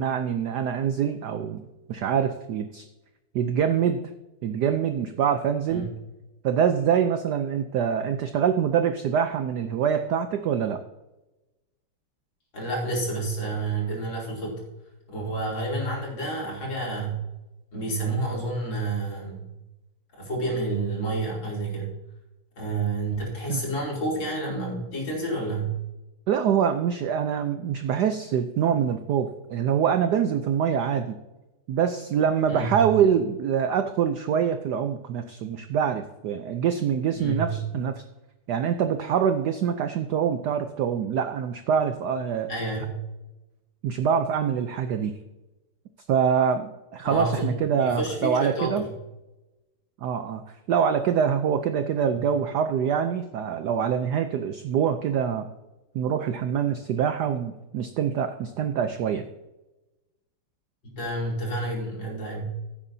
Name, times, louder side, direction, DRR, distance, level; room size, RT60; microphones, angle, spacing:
voice 1, 0.0-1.6 1.9-2.8 3.3-4.0 4.4-5.9 6.4-10.8 23.5-23.6 26.3-31.2 31.7-38.0 38.5-42.5 43.8-45.1 46.1-48.8 50.0-50.4 50.7-55.5 55.9-59.3, right 8 dB, 75° right, 8 dB, 0.9 m, -25 dB
voice 2, 12.5-14.6 15.1-17.2 17.7-19.5 20.1-22.0 22.6-25.7 32.5-32.8 37.1-37.6 42.5-43.0 47.0-48.9 52.1-52.2 60.8-62.4, right 2 dB, 60° left, -3 dB, 3.8 m, -29 dB
15.5 x 8.4 x 2.7 m, 1.0 s
omnidirectional pair, 2.4 m